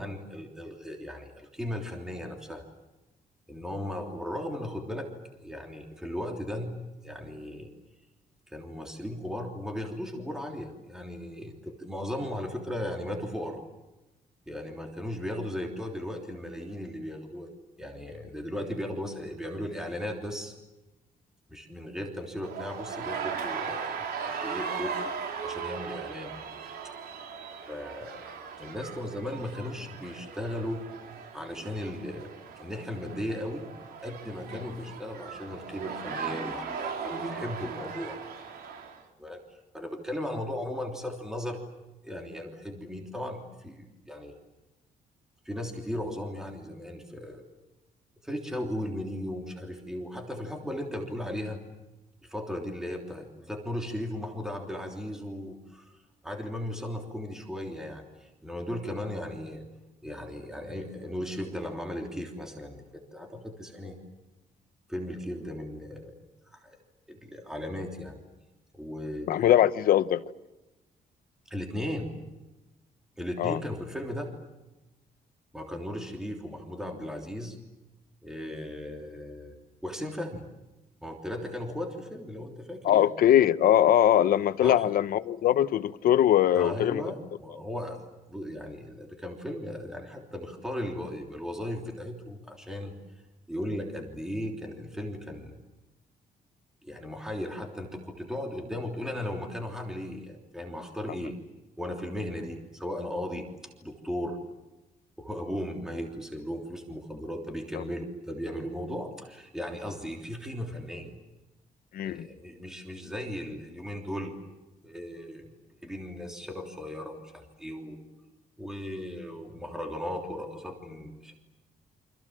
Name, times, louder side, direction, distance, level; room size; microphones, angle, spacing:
voice 1, 0.0-2.6 3.5-5.1 5.4-7.7 8.5-13.6 14.5-17.5 17.8-20.5 21.5-25.1 25.4-26.4 26.8-26.9 27.7-28.2 28.6-30.8 31.3-33.7 34.0-38.2 39.2-41.6 42.0-44.3 45.4-47.4 48.2-51.6 52.2-56.0 56.2-59.7 60.0-62.8 63.1-64.0 64.9-66.1 66.5-66.8 67.1-68.2 68.7-69.5 71.4-72.1 73.2-74.3 75.5-77.6 78.2-79.5 79.8-80.4 81.0-83.1 84.6-84.8 86.5-93.0 93.5-95.6 96.8-101.3 101.8-104.4 105.2-111.1 112.0-114.3 114.8-115.4 115.8-118.0 118.6-121.3, left 1 dB, 5° right, 3.2 m, -36 dB
sound 1, 22.4-39.0, right 6 dB, 85° right, 3.9 m, -38 dB
voice 2, 69.3-70.2 73.4-73.6 82.8-87.0 107.7-107.8 111.9-112.3, left 11 dB, 70° left, 0.9 m, -22 dB
29.5 x 26.0 x 7.6 m
cardioid pair, 175°, 16 cm